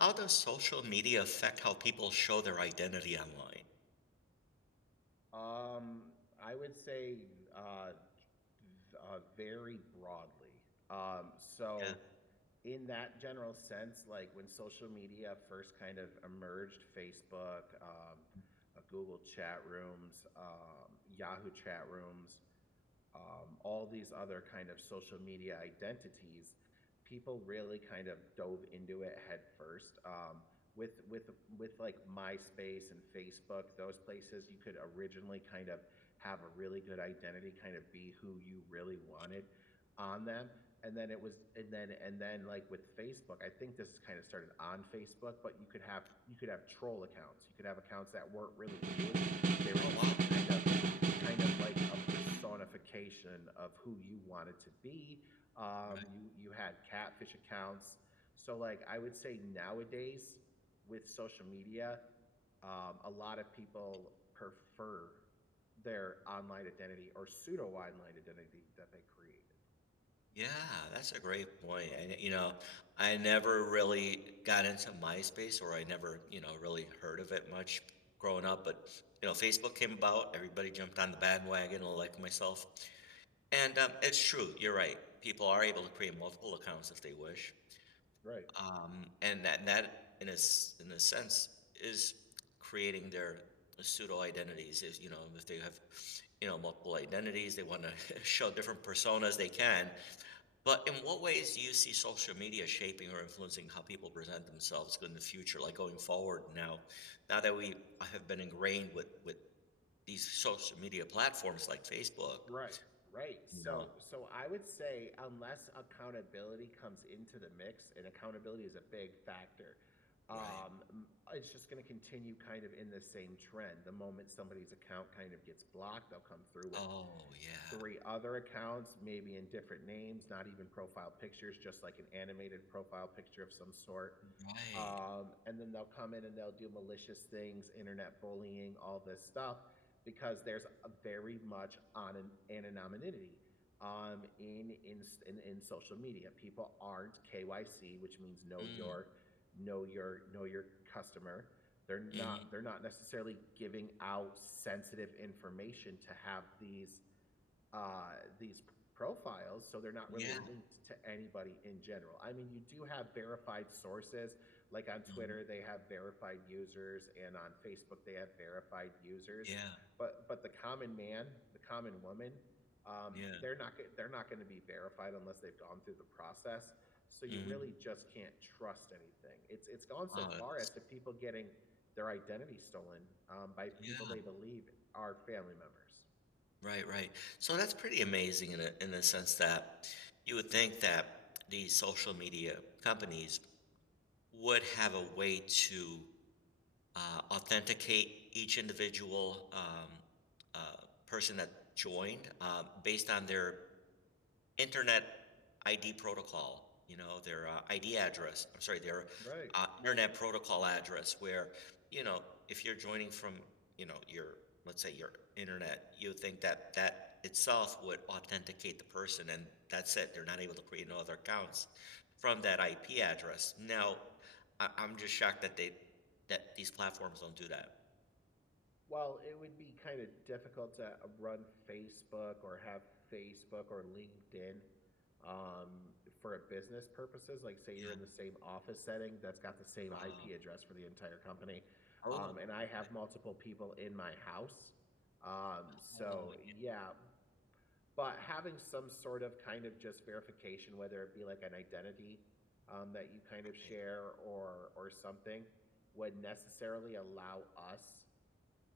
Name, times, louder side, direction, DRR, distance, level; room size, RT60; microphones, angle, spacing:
voice 1, 0.0-3.6 11.8-11.9 49.8-50.1 56.0-56.1 70.4-74.2 74.4-77.8 78.2-83.2 83.5-85.0 85.2-87.5 87.9-88.0 88.5-89.9 90.2-91.5 91.7-92.1 92.6-93.4 93.8-107.7 108.0-109.3 110.1-112.4 113.5-113.9 120.3-120.6 126.7-127.8 134.4-134.9 148.6-149.0 152.1-152.5 160.1-160.5 165.1-165.3 169.4-169.8 173.1-173.4 177.3-177.6 180.1-180.7 183.8-184.2 186.6-191.0 191.5-193.4 194.3-196.1 196.9-198.1 198.3-200.0 200.5-201.5 201.8-203.5 204.6-205.0 205.6-206.6 206.9-209.3 209.5-212.2 212.5-213.4 213.8-214.3 214.6-215.1 215.4-216.9 217.3-225.7 226.3-227.7 237.8-238.0 239.9-240.3 242.0-242.3 245.9-246.3, left 6 dB, 55° left, 15 dB, 0.7 m, -39 dB
voice 2, 5.3-8.0 8.6-10.6 10.9-12.0 12.6-18.3 18.7-22.4 23.1-30.4 30.8-50.6 51.2-60.4 60.8-62.0 62.6-65.2 65.8-69.4 88.2-88.5 112.5-126.8 127.2-127.4 127.7-134.5 134.7-139.6 140.1-143.4 143.8-149.2 149.5-151.5 151.9-157.0 157.7-158.6 159.0-172.4 172.8-181.5 182.0-184.6 184.9-186.1 209.2-209.5 228.9-234.6 235.2-235.9 236.2-244.7 245.2-247.1 248.0-252.2 252.7-255.5 255.9-258.0, left 1 dB, 10° left, 12 dB, 0.5 m, -50 dB
Snare drum, 48.7-52.5, right 3 dB, 40° right, 0.5 m, -36 dB
25.5 x 15.0 x 8.8 m, 1.5 s
head